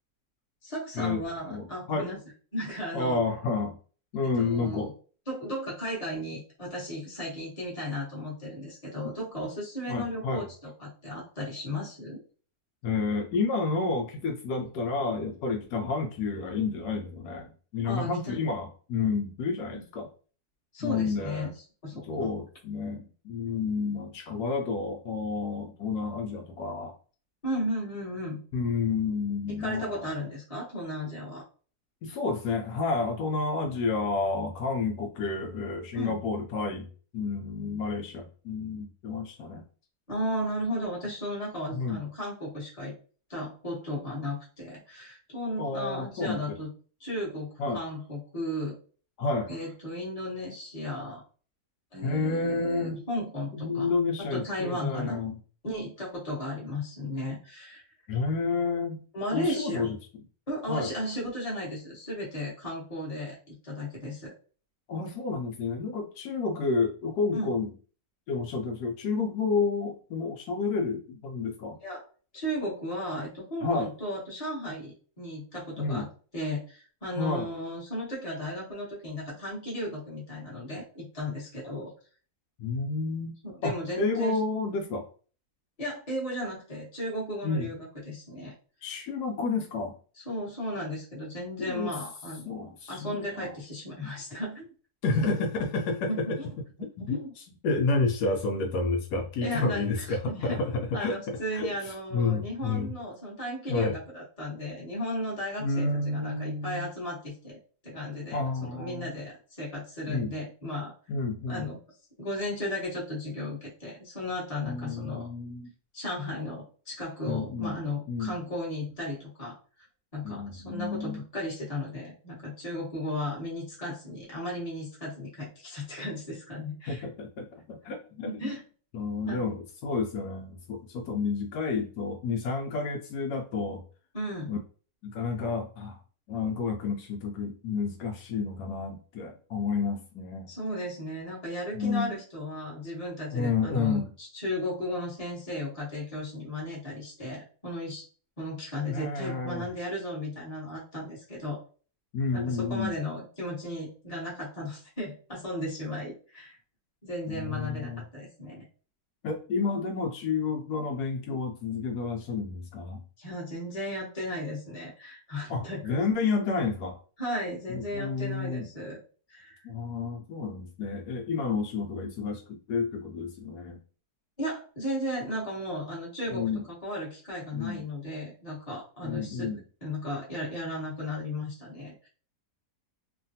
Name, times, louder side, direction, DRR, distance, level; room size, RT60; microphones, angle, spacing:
voice 1, 0.6-2.2 2.5-3.2 4.2-4.9 5.3-12.2 17.8-18.4 19.7-19.8 20.7-21.5 21.8-22.3 27.4-28.4 29.5-31.5 35.9-36.2 40.1-43.0 43.3-46.7 47.0-48.8 49.5-51.2 51.9-53.9 54.2-55.2 55.6-57.8 59.1-59.9 60.5-64.3 67.3-67.5 71.8-72.0 72.3-76.1 76.3-81.9 83.4-84.4 85.8-88.5 90.2-92.5 92.9-94.7 95.2-95.3 96.1-96.5 96.8-97.3 99.4-100.6 100.9-107.6 107.8-110.9 111.5-111.8 112.2-115.3 115.9-119.6 120.1-127.1 128.2-128.6 129.2-129.4 134.1-134.6 140.5-148.0 148.4-151.6 152.3-156.6 157.0-158.6 163.2-166.0 167.2-169.0 169.3-169.6 174.4-179.5 179.8-182.1, left 1 dB, 25° left, -5 dB, 1.2 m, -35 dB
voice 2, 1.5-2.1 2.9-3.8 4.1-4.9 9.0-9.1 9.9-10.4 12.8-20.1 20.8-21.5 22.1-27.0 28.5-30.1 32.0-36.9 37.1-39.6 41.7-42.0 45.6-46.4 47.6-47.8 49.2-49.5 52.0-53.0 53.6-55.4 58.1-59.0 59.3-60.0 60.7-60.9 64.9-67.7 68.3-71.8 73.6-73.9 75.8-76.1 77.2-77.5 82.6-83.3 83.6-85.1 87.4-87.7 88.8-89.9 91.6-91.9 92.5-93.5 94.0-94.1 95.0-96.1 97.0-101.2 101.5-102.9 103.7-104.0 105.6-106.9 108.3-109.1 110.1-110.3 111.1-111.6 114.6-115.7 117.2-117.8 118.1-118.3 120.2-121.2 126.9-128.5 128.9-133.8 134.5-134.6 135.0-136.0 136.3-140.5 141.7-142.2 143.3-144.1 148.9-149.7 152.1-152.9 157.3-158.0 159.2-163.0 165.5-167.0 167.7-168.7 169.6-173.8 176.3-176.6 177.5-177.8 179.0-179.6, left 4 dB, 80° left, 3 dB, 1.1 m, -30 dB
3.1 x 2.2 x 2.6 m, 0.38 s
omnidirectional pair, 1.7 m